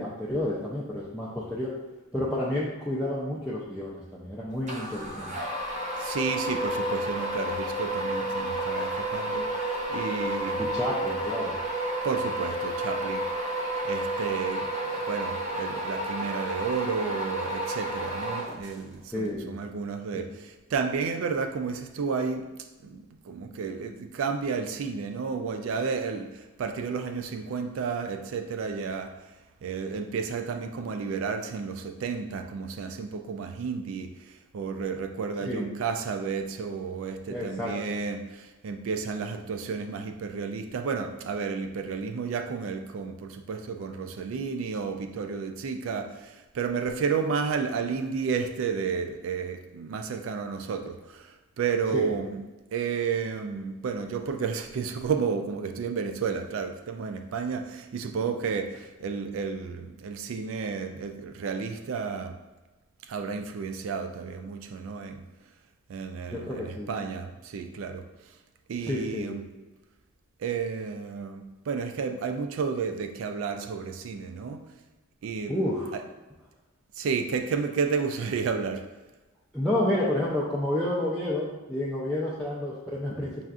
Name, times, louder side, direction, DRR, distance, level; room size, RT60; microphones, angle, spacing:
voice 1, 0.0-1.7 2.1-5.3 10.6-11.5 19.1-19.5 20.1-20.3 35.4-35.7 37.3-38.0 51.9-52.1 66.3-66.9 68.9-69.4 75.5-75.9 79.5-83.5, left 1 dB, ahead, -8 dB, 0.4 m, -30 dB
sound 1, 4.7-18.9, right 1 dB, 35° right, 0.7 m, -31 dB
voice 2, 6.0-9.5 9.9-10.8 12.0-13.2 13.8-14.7 15.1-22.5 22.8-29.1 29.6-52.4 52.7-62.3 63.1-65.2 65.9-68.1 68.7-69.4 70.4-74.6 75.2-76.0 77.0-78.8, right 5 dB, 70° right, 6 dB, 0.3 m, -32 dB
5.4 x 2.5 x 2.4 m, 1.2 s
head